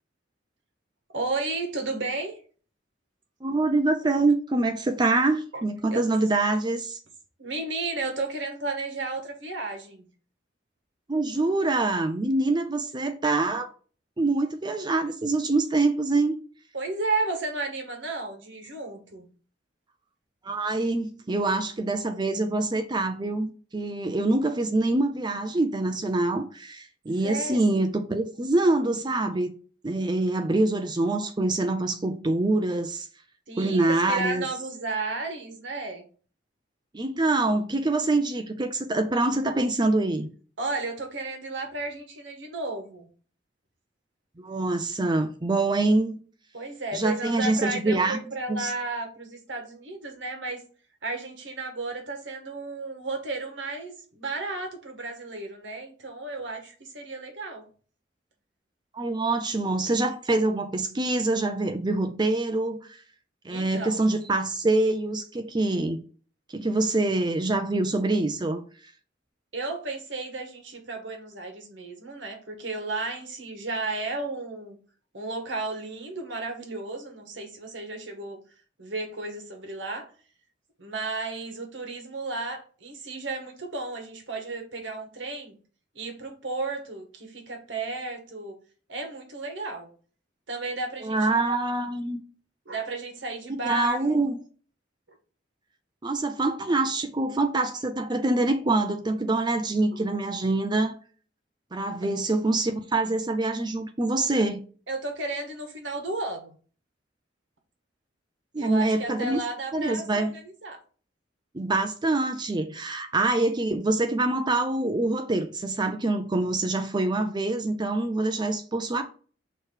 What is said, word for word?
Oi, tudo bem? Tudo, e você? Como é que você tá? Me conta as Eu... novidades. Menina, eu tô querendo planejar outra viagem. Ah, jura? Menina, você tá muito viajada esses últimos tempos, hein? Pois é, você não anima não de ir junto? Ai, eu acho que dessa vez eu vou aceitar, viu? Que eu nunca fiz nenhuma viagem internacional e Sério? assim, eu tô precisando, sabe? É, abrir os horizontes, conhecer novas culturas, Sim, respirar culinárias. novos ares, né? Então, o que que você indica? O que que você tá, para onde você tá pensando ir? Olha, eu tô querendo ir lá pra Argentina de novo. Nossa, bom, hein? Pois é, Já tem Fernando da agência de Praia eu fui pra viagens. lá, pros Estados Unidos, né? Mas a Argentina agora tá sendo um roteiro mais barato pro brasileiro, né? Então eu acho que seria legal. Ai, ótimo. Você já fez alguma pesquisa? Já vê- viu roteiro? É, questão Então. de passeios? O que que, que que você já viu sobre isso? Eu pensei da gente ir para Buenos Aires mesmo, né? Porque lá em si já é um, um local lindo, maravilhoso. Não sei se você já chegou a ver coisas sobre lá, mas o turismo lá em si já é muito bom. A gente pode pegar um trem e ir para o porto, que fica perto. É muito legal. Também dá pra gente, Ah, dá pra gente sair de barco. legal. Nossa, fantástico, fantástico. Você está pretendendo ir quando? Eu tenho que dar uma olhadinha aqui na minha agenda para ver se eu consigo fazer essa viagem junto com você. Eu tô querendo ir no final do ano. É Eu na acho que época das até minhas lá dá pra férias, se vai organizar. bastante. Ah, e aqui, você que vai montar o, o roteiro, que você sabe que, eu- como você já foi uma vez, então vou deixar isso por sua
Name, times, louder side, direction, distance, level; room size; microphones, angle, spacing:
voice 1, 1.1-2.4 5.5-5.6 5.9-6.0 7.4-10.1 16.7-19.3 27.2-27.8 33.5-36.0 40.6-43.1 46.5-50.6 51.0-57.6 63.5-64.0 69.5-74.8 75.1-78.4 78.8-80.1 80.8-85.6 85.9-88.6 88.9-89.9 90.5-91.3 92.6-94.2 104.9-106.5 108.6-110.8, right 3 dB, 80° right, 1.6 m, -33 dB
voice 2, 3.4-7.0 11.1-13.7 14.2-16.4 20.4-29.5 29.8-33.1 33.6-34.4 36.9-40.3 44.4-46.2 46.9-48.2 48.5-48.7 58.9-62.9 63.4-66.0 66.5-68.6 91.0-92.2 93.6-94.3 96.0-101.0 101.7-104.6 108.5-109.4 109.7-110.3 111.5-119.0, right 2 dB, 25° right, 0.5 m, -25 dB
6.4 x 3.0 x 4.8 m
head